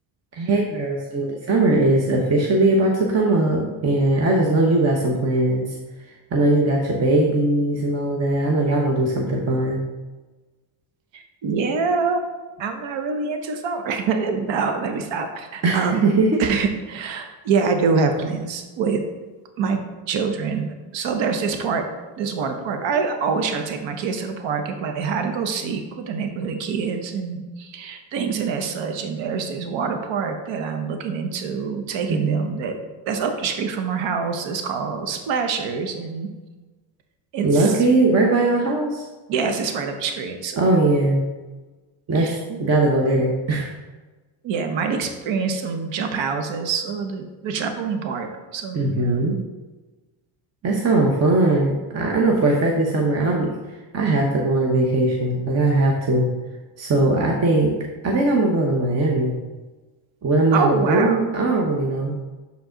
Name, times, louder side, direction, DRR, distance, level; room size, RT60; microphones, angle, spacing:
voice 1, 0.3-5.8 6.3-9.8 15.6-16.4 32.1-32.5 37.4-39.0 40.6-41.2 42.1-43.7 48.7-49.4 50.6-53.5 53.9-56.3 56.8-57.7 58.0-59.4 60.2-62.3, right 2 dB, 35° right, 0 dB, 0.9 m, -20 dB
voice 2, 11.1-12.3 12.6-16.1 16.4-19.0 19.6-19.8 20.1-21.8 22.2-32.8 33.0-36.3 37.3-37.8 39.3-40.8 42.1-42.4 44.4-49.3 60.5-61.2, right 5 dB, 65° right, 6 dB, 1.0 m, -25 dB
6.8 x 4.7 x 3.8 m, 1.2 s
cardioid pair, 110°, 48 cm